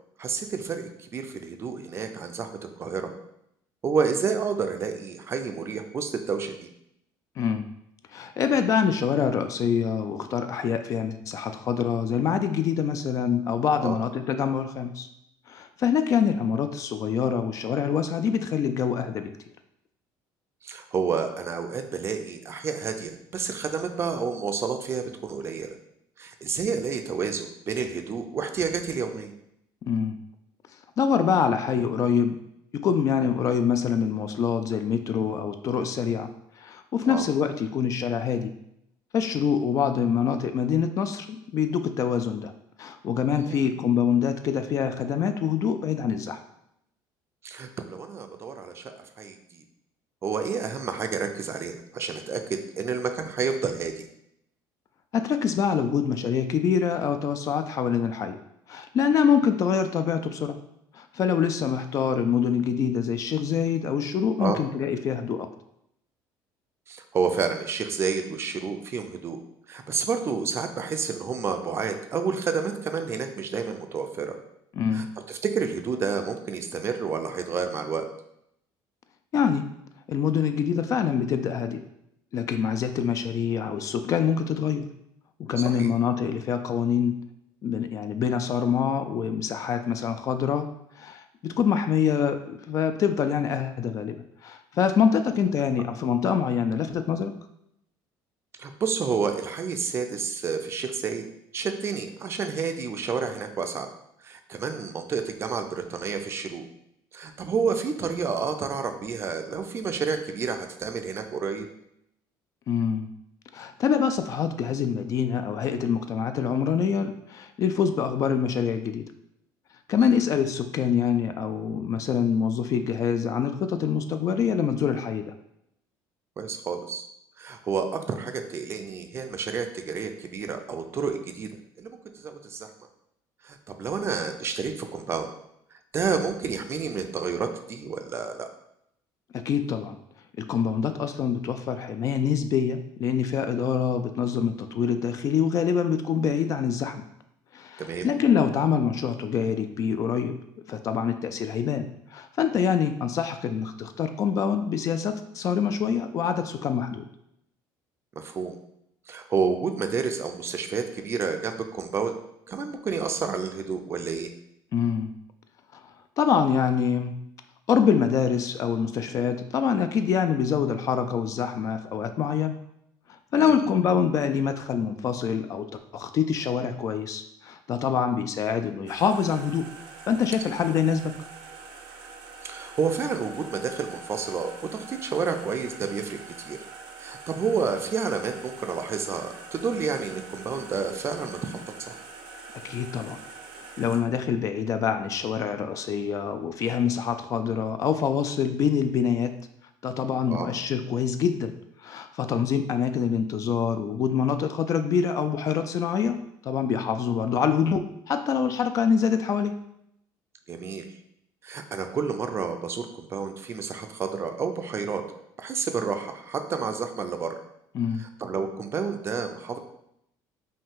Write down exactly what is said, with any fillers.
حسيت الفرق الكبير في الهدوء هناك عن زحمة القاهرة. هو إزاي أقدر ألاقي حي مريح وسط الدوشة دي؟ إمم. ابعد بقى عن الشوارع الرئيسية واختار أحياء فيها مساحات خضراء زي المعادي الجديدة مثلًا أو بعض آه. مناطق التجمع الخامس، فهناك يعني العمارات الصغيرة والشوارع الواسعة دي بتخلي الجو أهدى بكتير. هو أنا أوقات بلاقي أحياء هادية بس الخدمات بقى أو المواصلات فيها بتكون قليلة. إزاي ألاقي توازن بين الهدوء واحتياجاتي اليومية؟ إمم. دَوّر بقى على حي قريب يكون يعني قريب مثلًا من المواصلات زي المترو أو الطرق السريعة، وفي نفس آه. الوقت يكون الشارع هادي، فالشروق وبعض مناطق مدينة نصر بيدوك التوازن ده، وكمان في كومباوندات كده فيها خدمات وهدوء بعيد عن الزحمة. طب لو أنا بدور على شقة في حي جديد، هو إيه أهم حاجة أركز عليها عشان أتأكد إن المكان هيفضل هادي؟ هتركز بقى على وجود مشاريع كبيرة أو توسعات حوالين الحي لأنها ممكن تغير طبيعته بسرعة، فلو لسه محتار المدن الجديدة زي الشيخ زايد أو الشروق ممكن آه. تلاقي فيها هدوء أكتر. هو فعلا الشيخ زايد والشروق فيهم هدوء، بس برضه ساعات بحس إن هما بعاد أو الخدمات كمان هناك مش دايما متوفرة. طب مم. تفتكر الهدوء ده ممكن يستمر ولا هيتغير مع الوقت؟ يعني المدن الجديدة فعلا بتبدأ هادية، لكن مع زيادة المشاريع والسكان ممكن تتغير، وكمان صحيح. المناطق اللي فيها قوانين بن- يعني بين صارمة ومساحات مثلا خضراء بتكون محمية، فبتفضل يعني أهدى غالبا. ففي منطقتك أنت يعني أو في منطقة معينة لفتت نظرك؟ بص، هو الحي السادس في الشيخ زايد شدني عشان هادي والشوارع هناك واسعة. كمان منطقة الجامعة البريطانية في الشروق. طب هو في طريقة أقدر أعرف بيها لو في مشاريع كبيرة هتتعمل هناك قريب؟ إمم. تابع بقى صفحات جهاز المدينة أو هيئة المجتمعات العمرانية للفوز بأخبار المشاريع الجديدة. كمان اسأل السكان يعني أو مثلا موظفي الجهاز عن الخطط المستقبلية لما تزور الحي ده. كويس خالص. هو أكتر حاجة بتقلقني هي المشاريع التجارية الكبيرة أو الطرق الجديدة اللي ممكن تزود الزحمة. طب لو أنا اشتريت في كومباوند، ده ممكن يحميني من التغيرات دي ولا لأ؟ أكيد طبعا، الكومباوندات أصلا بتوفر حماية نسبية لأن فيها إدارة بتنظم التطوير الداخلي وغالبا بتكون بعيدة عن الزحمة. تمام. لكن لو اتعمل مشروع تجاري كبير قريب فطبعا التأثير هيبان. فأنت يعني أنصحك إنك تختار كومباوند بسياسات صارمة شوية وعدد سكان محدود. مفهوم. هو وجود مدارس أو مستشفيات كبيرة جنب الكومباوند كمان ممكن يأثر على الهدوء ولا إيه؟ مم. طبعًا يعني قُرب المدارس أو المستشفيات طبعًا أكيد يعني بيزوّد الحركة والزحمة في أوقات معيّنة، فلو مم. الcompound بقى ليه مدخل منفصل أو تخطيط الشوارع كويس، ده طبعًا بيساعد إنه يحافظ على الهدوء، فأنت شايف الحل ده يناسبك؟ هو فعلا وجود مداخل منفصلة وتخطيط شوارع كويس ده بيفرق كتير. طب هو في علامات ممكن ألاحظها تدل يعني إن الكومباوند ده فعلا متخطط صح؟ أكيد طبعًا، لو المداخل بعيدة بقى عن الشوارع الرئيسية وفيها مساحات خضرا أو فواصل بين البنايات، ده طبعًا آه. مؤشر كويس جدًا، فتنظيم أماكن الانتظار ووجود مناطق خضرا كبيرة أو بحيرات صناعية طبعًا بيحافظوا برضه على الهدوء حتى لو الحركة يعني زادت حواليه. جميل. أنا كل مرة بزور كومباوند فيه مساحات خضراء أو بحيرات بحس بالراحة حتى مع الزحمة اللي بره. إمم. طب لو الكومباوند ده محافظ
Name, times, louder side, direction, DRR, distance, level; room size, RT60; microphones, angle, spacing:
voice 1, 0.2-2.5 2.8-3.1 3.8-6.7 13.8-14.0 20.6-25.7 26.2-29.3 37.1-37.2 43.3-43.7 47.4-49.6 50.2-54.1 64.4-64.6 66.9-69.4 69.7-74.4 74.9-78.1 85.6-85.9 98.6-101.2 101.5-103.9 104.2-106.7 107.1-111.7 120.0-120.2 126.4-127.1 127.4-131.5 131.8-132.7 133.4-135.3 135.9-138.5 147.8-148.1 158.2-158.5 159.1-162.2 162.5-164.3 173.4-173.6 182.4-186.6 187.0-191.9 200.3-200.5 210.5-210.8 211.4-215.0 215.4-217.3 218.0-219.6, right 5 dB, 30° right, 7 dB, 0.4 m, -30 dB
voice 2, 8.1-15.1 15.5-19.3 29.8-30.2 31.0-32.4 32.7-36.3 36.6-38.5 39.1-42.5 42.8-46.4 55.1-58.4 58.7-60.6 60.9-65.5 74.8-75.1 79.3-79.7 80.1-81.8 82.3-84.9 85.4-87.2 87.6-90.7 91.0-97.3 112.7-113.1 113.5-119.1 119.9-125.3 139.3-140.0 140.4-147.0 147.5-150.4 150.7-157.0 164.7-165.1 165.7-165.8 166.2-167.1 167.7-172.5 173.3-175.7 175.9-179.7 180.1-181.1 192.6-193.2 193.8-199.3 199.8-201.5 201.8-209.6 217.7-218.0, left 7 dB, 40° left, 9 dB, 0.3 m, -25 dB
sound 1, 178.9-194.0, right 4 dB, 85° right, 0.7 m, -44 dB
5.4 x 2.6 x 3.6 m, 0.77 s
cardioid pair, 140°, 8 cm